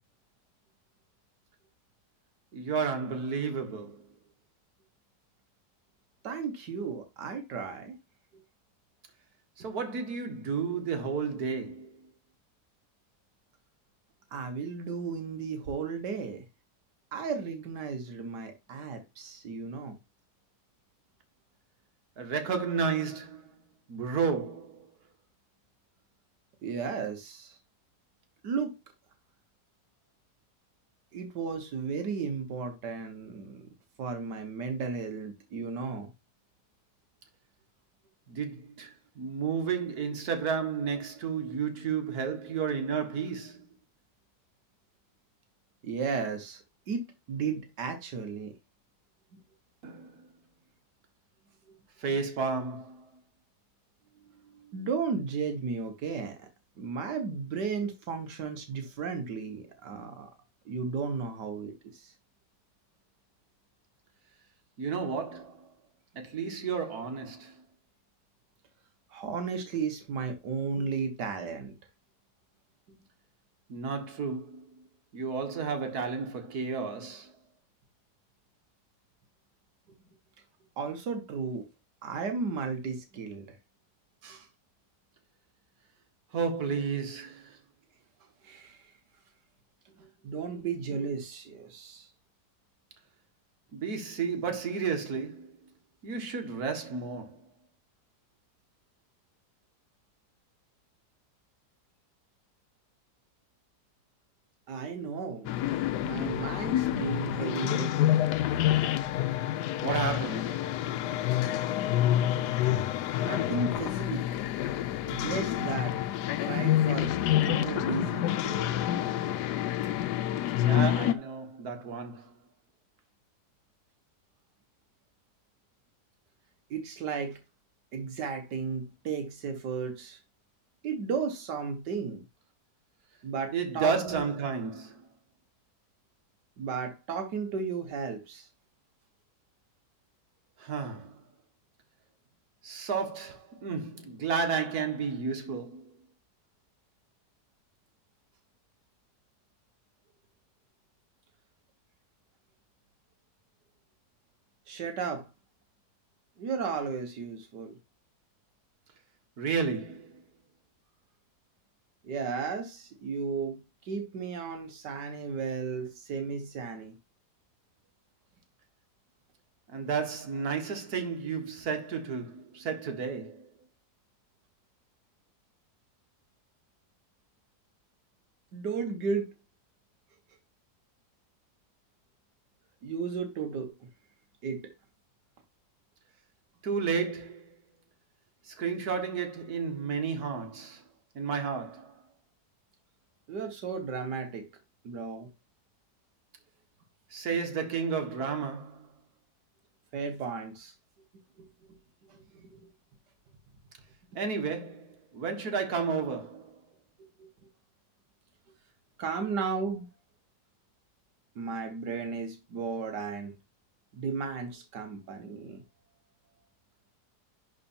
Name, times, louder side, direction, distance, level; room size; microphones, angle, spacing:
voice 1, 2.5-4.1 9.6-12.0 22.2-23.5 23.9-24.9 38.3-43.7 49.8-50.3 52.0-53.1 64.8-65.7 66.2-67.6 73.7-74.6 75.1-77.3 86.3-87.6 93.7-95.6 96.0-97.5 109.8-110.7 120.6-122.3 133.5-135.0 140.6-141.2 142.6-145.9 159.4-160.2 169.7-173.5 186.6-187.6 188.5-190.8 191.2-191.9 197.1-198.9 204.2-206.6, right 5 dB, 65° right, 2.0 m, -32 dB
voice 2, 6.2-8.0 14.3-16.5 17.1-20.0 26.6-27.6 28.4-28.8 31.1-33.7 34.0-36.1 45.8-48.5 54.2-56.5 56.8-60.3 60.7-62.1 69.1-71.7 80.8-81.7 82.0-83.6 84.2-84.5 88.4-88.8 90.0-92.1 104.7-105.5 106.0-108.2 113.2-114.3 115.1-116.0 116.4-118.9 126.7-127.4 127.9-130.2 130.8-132.2 133.2-134.2 136.6-138.5 154.7-155.3 156.4-157.7 162.0-166.9 178.5-179.4 182.8-183.7 184.4-184.7 193.3-194.5 194.8-195.3 199.9-200.7 201.4-201.5 202.1-202.7 209.0-209.9 211.4-213.3 213.9-215.6, right 5 dB, 90° right, 1.8 m, -34 dB
sound 1, 105.4-121.1, left 12 dB, 80° left, 1.2 m, -28 dB
11.0 x 4.1 x 4.3 m
omnidirectional pair, 1.8 m